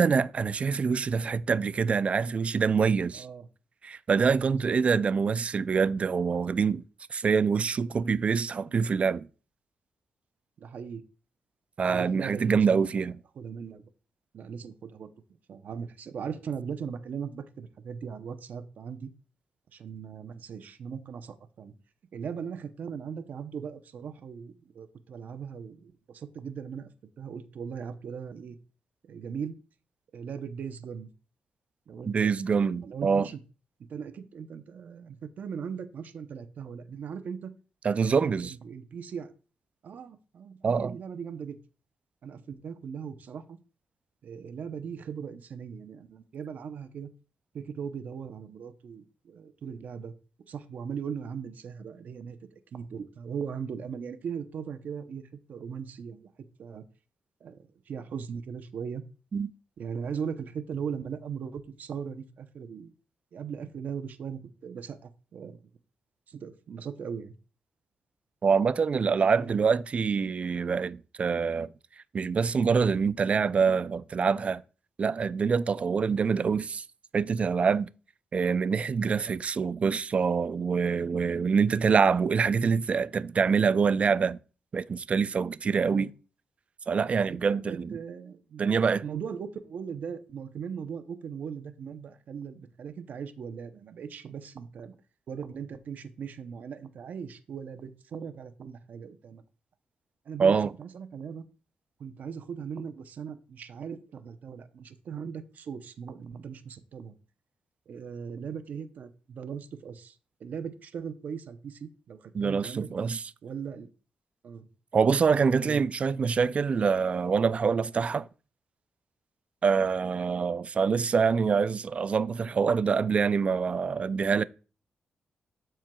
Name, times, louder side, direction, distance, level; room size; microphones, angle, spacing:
voice 1, 0.0-3.3 3.8-6.8 7.1-9.3 11.8-13.2 32.1-33.3 37.8-38.5 40.6-41.0 59.3-59.5 68.4-71.7 72.1-74.6 75.0-76.8 77.1-77.9 78.3-84.4 84.7-86.1 86.9-87.9 88.6-89.0 100.4-100.7 112.3-113.2 114.9-118.3 119.6-124.4, right 5 dB, 45° right, 0.3 m, -25 dB
voice 2, 3.1-3.5 4.5-5.0 10.6-11.0 11.8-12.9 13.3-13.8 14.3-15.1 15.5-19.1 19.7-21.7 22.1-26.9 27.2-28.6 29.0-29.6 30.1-31.1 31.9-33.4 33.8-37.5 38.0-39.3 39.8-41.6 42.2-43.6 44.2-47.1 47.5-50.1 50.5-52.4 52.7-55.2 55.5-56.3 56.6-56.8 57.4-59.0 59.8-62.9 63.3-65.7 66.3-67.3 69.4-69.6 85.8-86.1 87.2-88.6 89.0-95.0 95.3-99.4 100.3-101.5 102.0-107.1 107.9-112.9 113.4-113.9 114.4-114.7 115.4-115.9, right 7 dB, 70° right, 0.7 m, -39 dB
12.0 x 4.5 x 2.3 m
cardioid pair, 90°, 3 cm